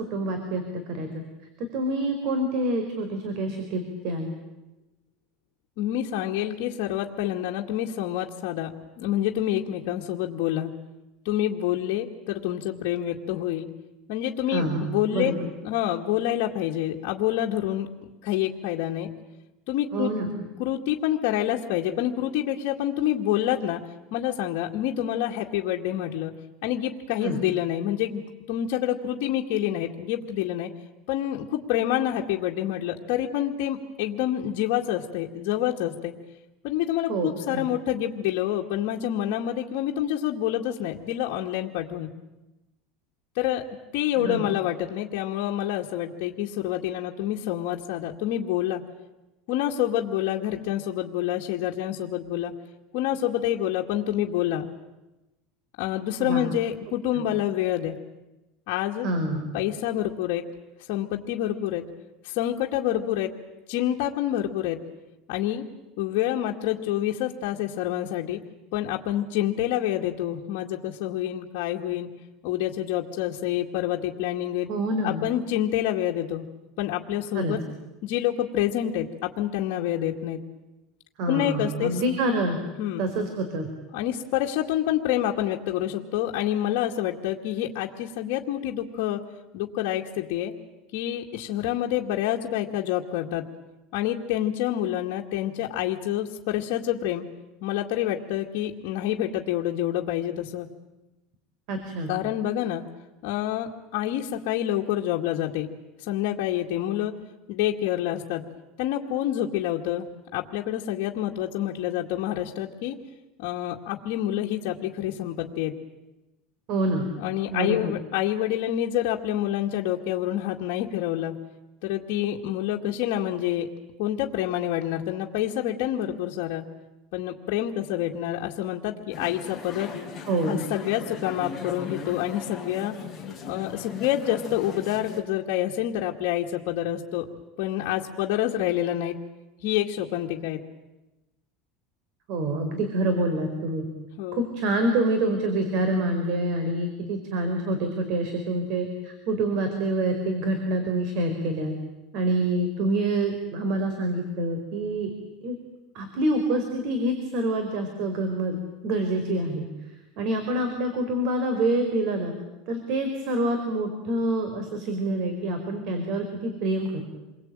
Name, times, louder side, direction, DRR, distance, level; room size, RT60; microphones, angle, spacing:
voice 1, 0.1-0.6 0.9-1.1 1.7-4.3 14.5-15.5 19.9-20.3 27.2-27.4 37.1-37.7 44.2-44.5 56.2-56.5 57.1-57.3 59.0-59.5 74.7-75.3 77.3-77.6 81.2-82.6 83.0-83.7 101.7-102.1 116.7-117.1 117.5-117.9 130.3-130.6 142.3-143.8 144.3-151.7 152.1-155.1 155.4-155.6 155.9-159.6 160.2-162.3 162.7-167.2, right 1 dB, 55° right, 6 dB, 4.4 m, -27 dB
voice 2, 5.8-8.7 9.0-10.7 11.2-13.7 14.1-15.3 15.6-17.9 18.2-19.1 19.7-20.1 20.6-23.8 24.1-26.3 26.6-28.2 28.5-30.7 31.1-36.1 36.6-42.1 43.4-43.6 43.9-48.8 49.5-52.5 52.9-54.6 55.8-58.0 58.7-59.1 59.5-60.4 60.9-61.8 62.2-63.3 63.7-64.8 65.3-65.6 66.0-68.4 68.7-72.1 72.4-74.7 75.0-76.4 76.8-77.6 78.0-80.4 81.3-82.0 82.8-83.0 83.9-89.2 89.5-90.5 90.9-93.4 93.9-97.2 97.6-100.7 102.1-102.8 103.2-105.7 106.0-107.1 107.5-108.4 108.8-110.1 110.3-113.0 113.4-115.7 117.2-121.3 121.8-123.7 124.0-126.6 127.1-129.9 130.5-132.9 133.4-137.3 137.6-139.1 139.6-140.6 144.2-144.4, left 12 dB, 60° left, -2 dB, 2.2 m, -27 dB
sound 1, 129.1-135.2, left 6 dB, 15° left, 4.5 m, -39 dB
28.5 x 22.5 x 9.1 m, 1.0 s
supercardioid pair, 150°, 0 cm